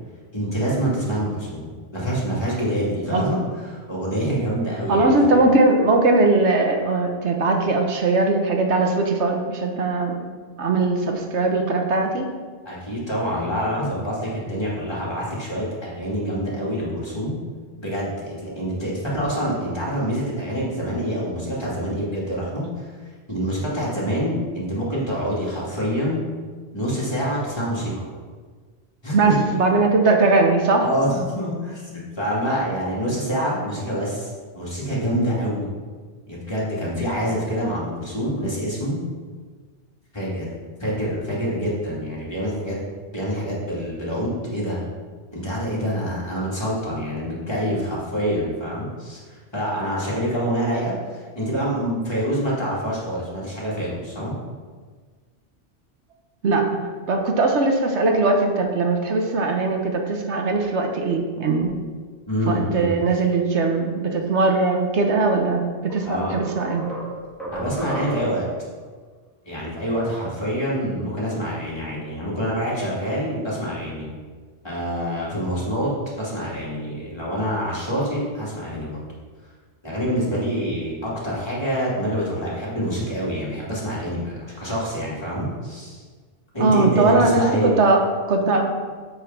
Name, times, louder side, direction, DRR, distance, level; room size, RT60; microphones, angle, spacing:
voice 1, 0.3-5.4 12.6-17.4 17.8-22.9 23.3-26.2 26.7-28.1 29.0-29.4 30.8-31.9 32.2-35.7 36.3-39.0 40.1-40.5 40.8-42.8 43.1-44.8 45.3-54.3 62.3-62.9 66.0-66.4 67.5-68.4 69.5-74.1 74.6-75.9 76.2-79.0 79.8-86.0 86.5-87.7, equal, 20° left, -7 dB, 2.6 m, -26 dB
voice 2, 4.9-10.3 10.6-12.3 29.1-30.9 56.4-61.8 62.5-66.8 86.6-88.8, right 3 dB, 70° right, 3 dB, 1.3 m, -20 dB
sound 1, 65.9-68.5, right 2 dB, ahead, 1.6 m, -33 dB
8.3 x 4.6 x 5.8 m, 1.5 s
omnidirectional pair, 1.2 m